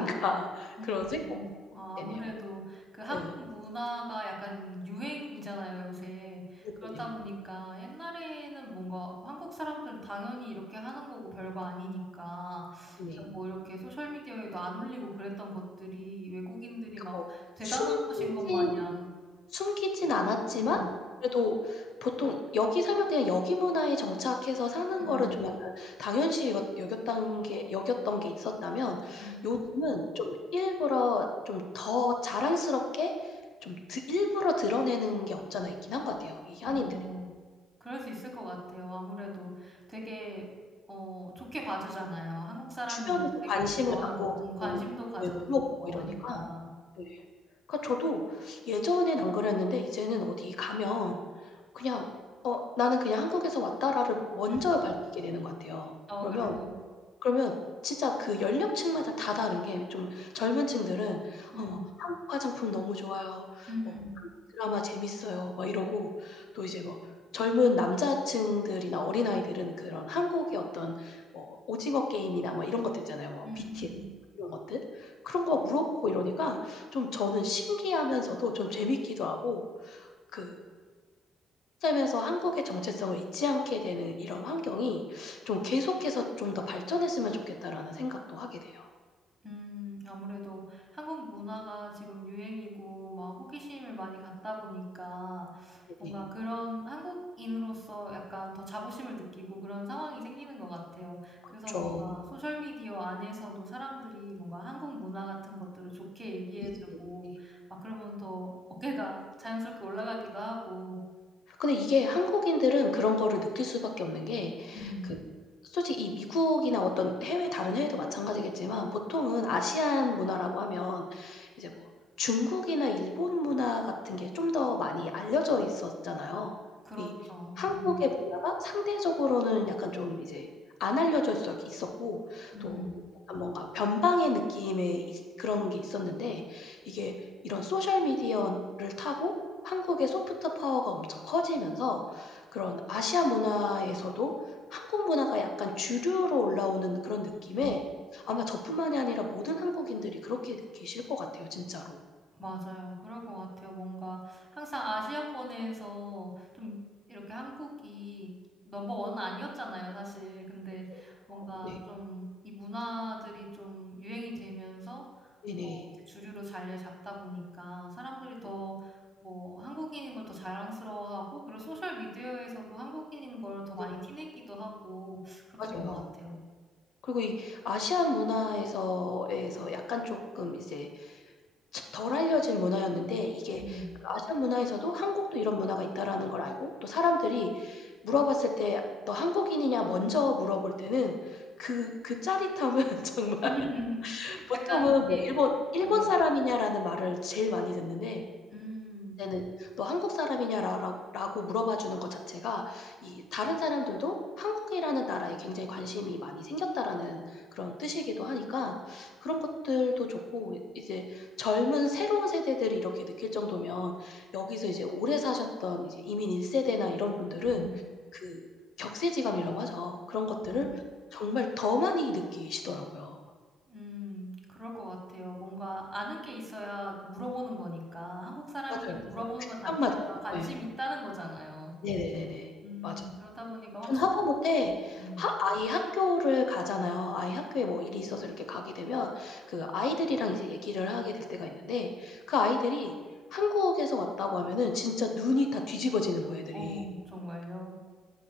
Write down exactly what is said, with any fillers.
그러지? 어 네네. 아무래도 그 한국 네. 문화가 약간 유행이잖아요, 요새. 그죠, 그렇다 그죠. 보니까 옛날에는 뭔가 한국 사람들은 당연히 이렇게 하는 거고 별거 아니니까 그냥 네. 뭐 이렇게 소셜 미디어에도 안 올리고 그랬던 것들이 외국인들이 막 어 대단한 것인 것 숨기진 마냥 숨기진 않았지만 음. 그래도 보통 여기 살면 그냥 여기 문화에 정착해서 사는 거를 좀 약간 음. 당연시 여겼 여겼던 게 여겼던 게 있었다면 음. 요즘은 좀 일부러 좀 더 자랑스럽게 좀 드 일부러 드러내는 게 없지 않아 있긴 한 것 같아요, 이 한인들이. 어. 그럴 수 있을 것 같아요. 아무래도 되게 어 좋게 봐 주잖아요. 한국 사람들이 주변에서 되게 관심을 갖고 좋아하고 뭐 관심도 네 가져주고 물어보고 이러니까. 그러니까. 네. 그러니까 저도 예전엔 안 그랬는데 이제는 어디 가면 그냥 어 "나는 그냥 한국에서 왔다."를 먼저 밝히게 되는 것 같아요. 어 그러면 그래요? 그러면 진짜 그 연령층마다 다 다른 게 좀 젊은 층들은 어 뭐 음. "한국 화장품 너무 좋아요." 뭐 음. "한국 드라마 재밌어요." 막 이러고 또 이제 뭐 젊은 남자층들이나 어린아이들은 그런 한국의 어떤 뭐 오징어 게임이나 뭐 이런 것들 있잖아요. 뭐 BTS 음. 이런 것들. 그런 거 물어보고 이러니까 좀 저는 신기하면서도 좀 재밌기도 하고 그 살면서 한국의 정체성을 잊지 않게 되는 이런 환경이 좀 계속해서 좀 더 발전했으면 좋겠다라는 생각도 하게 돼요. 음 아무래도 한국 문화가 지금 유행이고 막 호기심을 많이 갖다 보니까 뭔가 네네. 그런 한국인으로서 약간 더 자부심을 느끼고 그런 상황이 생기는 것 같아요. 그래서 그쵸. 뭔가 소셜 미디어 안에서도 사람들이 뭔가 한국 문화 같은 것들을 좋게 얘기해 주고 네네. 막 그러면 더 어깨가 자연스럽게 올라가기도 하고. 근데 이게 한국인들은 그런 거를 느낄 수밖에 없는 게 그 음. 솔직히 이 미국이나 어떤 해외 다른 해외도 마찬가지겠지만 보통은 아시안 문화라고 하면 이제 뭐 중국이나 일본 문화 같은 게 좀 더 많이 알려져 있었잖아요. 이 그렇죠. 한국의 음. 문화가 상대적으로는 약간 좀 이제 안 알려져 있었 있었고 또 음. 약간 뭔가 변방의 느낌의 있 그런 게 있었는데 이게 이런 소셜 미디어를 타고 한국의 소프트 파워가 엄청 커지면서 그런 아시아 문화에서도 한국 문화가 약간 주류로 올라오는 그런 느낌에 아마 저뿐만이 아니라 모든 한국인들이 그렇게 느끼실 것 같아요, 진짜로. 맞아요. 그럴 것 같아요. 뭔가 항상 아시아권에서 좀 이렇게 한국이 넘버 원은 아니었잖아요, 사실. 근데 어 뭔가 네. 좀 이 문화들이 좀 유행이 되면서 어 네네. 이제 주류로 자리를 잡다 보니까 사람들이 더 뭐 한국인인 걸 더 자랑스러워하고 그리고 소셜 미디어에서도 한국인인 걸 더 많이 티 네네네. 내기도 하고 그렇게 된 것 맞아요. 같아요. 그리고 이 아시안 문화에서 에서 약간 쪼끔 이제 츠 덜 알려진 문화였는데 이게 그 음. 아시안 문화에서도 '한국도 이런 문화가 있다.'라는 걸 알고 또 사람들이 물어봤을 때 "너 한국인이냐?" 먼저 물어볼 때는 그 그 짜릿함은 정말 약간 보통은 뭐 이게 "일본 일본 음. 사람이냐?"라는 말을 제일 많이 듣는데 음. 이제는 "너 한국 사람이냐?" 라 라 라고 물어봐 주는 것 자체가 이 다른 사람들도 '한국이라는 나라에 굉장히 관심이 많이 생겼다.'라는 그런 뜻이기도 하니까 그런 것들도 좋고 이제 젊은 새로운 세대들이 이렇게 느낄 정도면 여기서 이제 오래 사셨던 이제 이민 일 세대나 이런 분들은 음. 그 격세지감이라고 하죠. 그런 것들을 음. 정말 더 많이 느끼시더라고요. 음 그럴 것 같아요. 뭔가 아는 게 있어야 물어보는 거니까 한국 맞아요, 사람이면 맞아요. 물어보는 것 딱 자체가 맞아요. 예. 관심이 있다는 거잖아요. 네네네네. 맞아요. 음 그렇다 보니까 저는 확실히 하다못해 하 음. 아이 학교를 가잖아요. 아이 학교에 뭐 일이 있어서 이렇게 가게 되면 그 아이들이랑 이제 얘기를 하게 될 때가 있는데 그 아이들이 한국에서 왔다고 하면은 진짜 눈이 다 뒤집어지는 거예요, 애들이. 어 정말요?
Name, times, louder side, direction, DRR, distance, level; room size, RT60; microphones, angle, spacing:
voice 1, 0.0-1.2 2.0-2.2 3.1-3.3 6.6-7.1 13.0-13.3 17.1-17.2 17.6-18.7 19.5-20.8 21.2-33.3 33.6-36.9 42.9-44.3 44.6-44.8 45.2-46.4 47.0-47.2 47.7-51.2 51.7-52.0 52.4-56.0 56.2-56.5 57.2-57.5 57.8-63.7 64.6-67.0 67.3-73.9 74.4-80.6 81.8-88.9 96.0-96.1 101.7-102.0 111.6-114.8 115.1-115.2 115.6-121.9 122.2-126.6 127.0-127.1 127.6-130.5 130.8-132.8 133.3-137.1 137.4-139.3 139.6-144.3 144.7-147.8 148.1-152.0 161.3-161.8 165.4-165.9 173.8-173.9 175.6-176.0 177.0-181.2 181.7-183.6 184.0-193.5 194.0-194.4 194.7-198.2 199.2-217.7 218.1-218.5 218.8-220.7 221.1-223.2 228.8-229.0 229.6-230.6 231.8-232.5 232.8-232.9 233.8-242.9 243.3-246.8, left 3 dB, 80° left, 5 dB, 0.5 m, -31 dB
voice 2, 0.8-1.5 1.7-19.1 20.6-20.8 25.0-25.3 29.2-29.9 36.6-37.3 37.8-40.5 40.9-45.4 45.7-46.7 54.5-54.6 56.1-56.7 61.5-61.8 63.7-64.2 73.4-74.1 89.4-108.5 108.8-111.0 114.7-115.1 126.8-128.0 132.5-133.1 147.5-147.7 152.4-156.8 157.1-158.3 158.6-165.0 165.6-176.4 183.5-183.9 193.4-195.2 195.8-196.1 198.5-199.2 217.4-217.7 220.4-220.7 223.7-229.7 230.1-231.7 232.6-233.9 235.0-235.2 246.5-247.8, equal, 15° right, 0 dB, 1.3 m, -40 dB
8.5 x 5.0 x 2.2 m, 1.4 s
cardioid pair, 90°, 0 cm